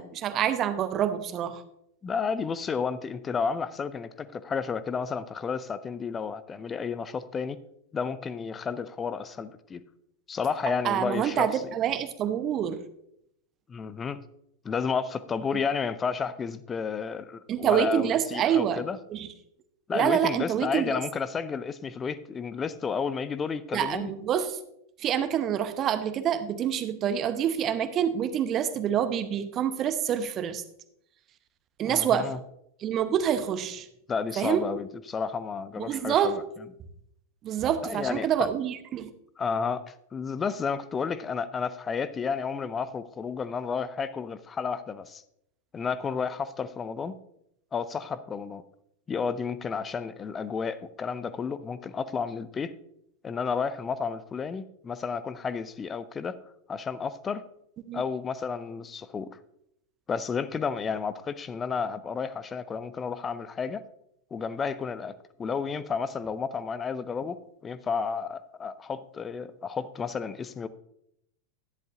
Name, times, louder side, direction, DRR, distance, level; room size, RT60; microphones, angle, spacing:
voice 1, 0.0-1.6 10.8-12.8 17.5-18.8 19.1-19.3 19.9-20.9 23.7-24.6 25.0-30.6 31.8-32.3 32.8-33.9 34.4-34.7 35.8-36.4 37.4-39.1 57.9-58.0, right 9 dB, 30° right, 11 dB, 0.8 m, -27 dB
voice 2, 2.0-7.6 7.9-9.8 10.3-11.7 13.7-14.2 14.6-19.0 19.9-24.1 31.8-32.4 34.1-36.4 37.8-38.5 39.4-45.2 45.7-47.2 47.7-48.6 49.1-52.7 53.2-56.4 56.7-57.4 57.9-59.3 60.1-63.8 64.3-65.1 65.4-67.4 67.6-70.7, left 5 dB, 20° left, 15 dB, 0.5 m, -31 dB
11.5 x 10.5 x 2.5 m, 0.76 s
figure-of-eight pair, 90°, 0 cm